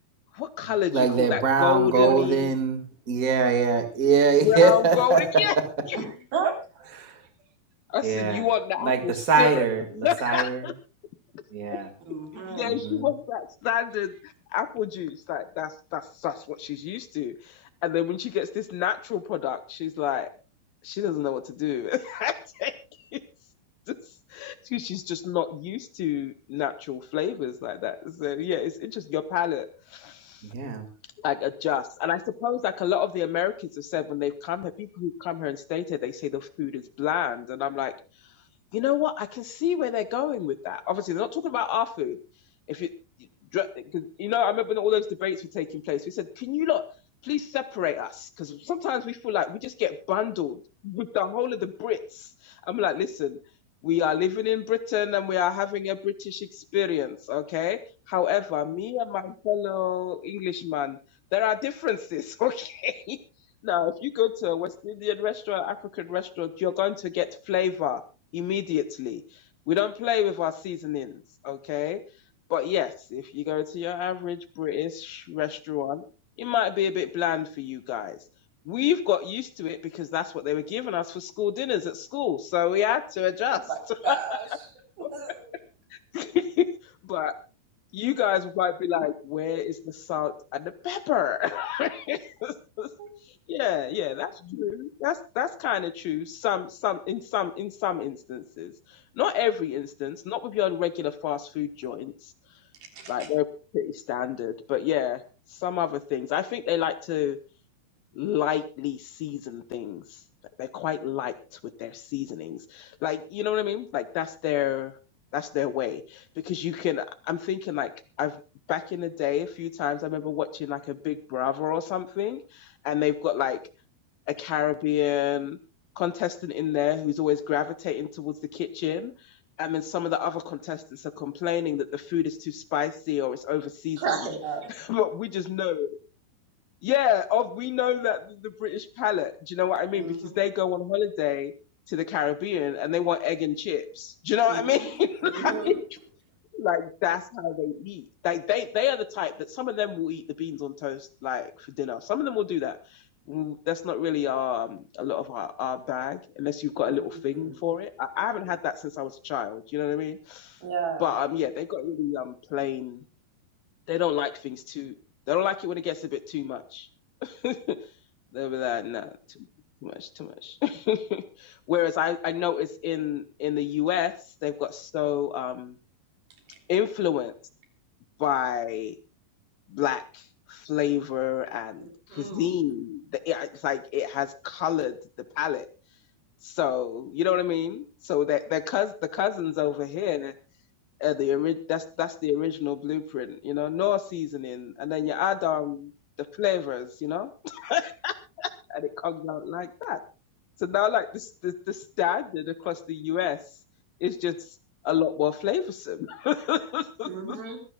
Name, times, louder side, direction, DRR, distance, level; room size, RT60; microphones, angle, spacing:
voice 1, 0.3-2.5 4.4-5.6 5.9-6.1 7.9-9.7 9.9-10.7 12.5-20.3 20.8-23.2 23.9-30.5 31.2-37.9 38.7-42.2 42.7-42.9 43.5-46.8 47.2-50.6 50.8-53.4 53.8-57.8 58.1-61.0 61.3-63.2 63.6-68.0 68.3-72.0 72.5-76.0 76.4-78.2 78.7-84.2 85.0-85.1 85.9-86.7 87.0-87.3 87.9-92.9 93.3-102.3 103.1-103.5 103.7-105.2 105.5-107.4 108.2-110.2 110.6-114.9 115.3-117.9 118.2-118.4 118.7-123.6 124.3-125.6 126.0-134.2 134.8-135.9 136.8-141.5 141.9-145.8 146.5-153.0 153.3-160.6 161.0-163.0 163.9-164.9 165.3-166.9 167.2-167.8 168.3-169.1 169.4-169.5 169.8-174.2 174.4-175.8 176.7-177.3 178.2-179.0 179.7-185.0 185.4-185.7 186.4-190.3 191.0-195.9 196.4-200.0 200.6-203.4 204.0-204.6 204.8-207.4, left 11 dB, 75° left, 11 dB, 2.3 m, -28 dB
voice 2, 0.9-2.8 3.1-5.2 7.0-7.1 8.0-8.4 8.8-9.0 9.3-9.8 10.2-10.6 11.5-11.9 30.5-30.8, right 5 dB, 45° right, 7 dB, 1.1 m, -22 dB
voice 3, 1.9-2.3 5.9-6.9 12.1-12.7 83.7-84.5 85.0-85.6 93.0-93.1 103.0-103.3 134.0-134.7 139.9-140.3 144.5-144.9 145.2-145.8 156.9-157.5 160.6-161.0 182.1-182.5 207.0-207.6, right 5 dB, 65° right, 4 dB, 5.3 m, -32 dB
24.5 x 16.0 x 2.3 m, 0.32 s
omnidirectional pair, 4.6 m